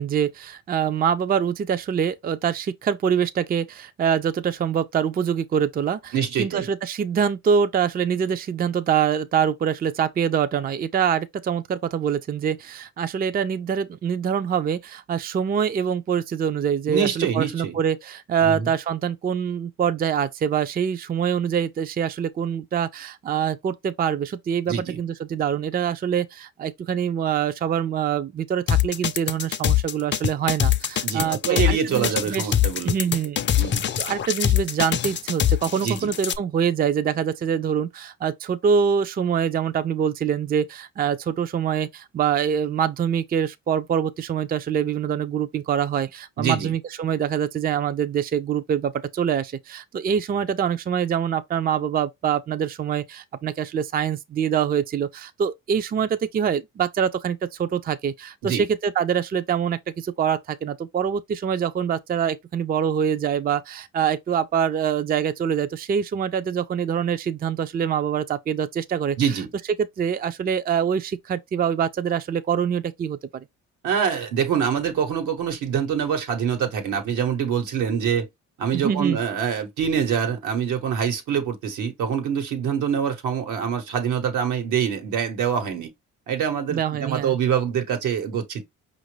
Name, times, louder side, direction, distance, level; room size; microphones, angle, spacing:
voice 1, 0.0-32.5 32.8-33.7 34.0-69.2 69.8-73.4 78.7-79.2 86.7-87.4, right 8 dB, 30° right, 0.4 m, -25 dB
voice 2, 6.1-6.7 16.9-17.8 18.4-18.7 24.7-25.0 31.0-32.9 33.6-33.9 35.8-36.1 46.4-46.7 58.4-58.6 69.2-69.5 73.8-78.3 78.6-85.9 86.3-88.6, right 7 dB, 85° right, 1.2 m, -25 dB
sound 1, 28.7-36.4, left 10 dB, 40° left, 0.5 m, -23 dB
5.1 x 2.5 x 3.2 m
cardioid pair, 90°, 30 cm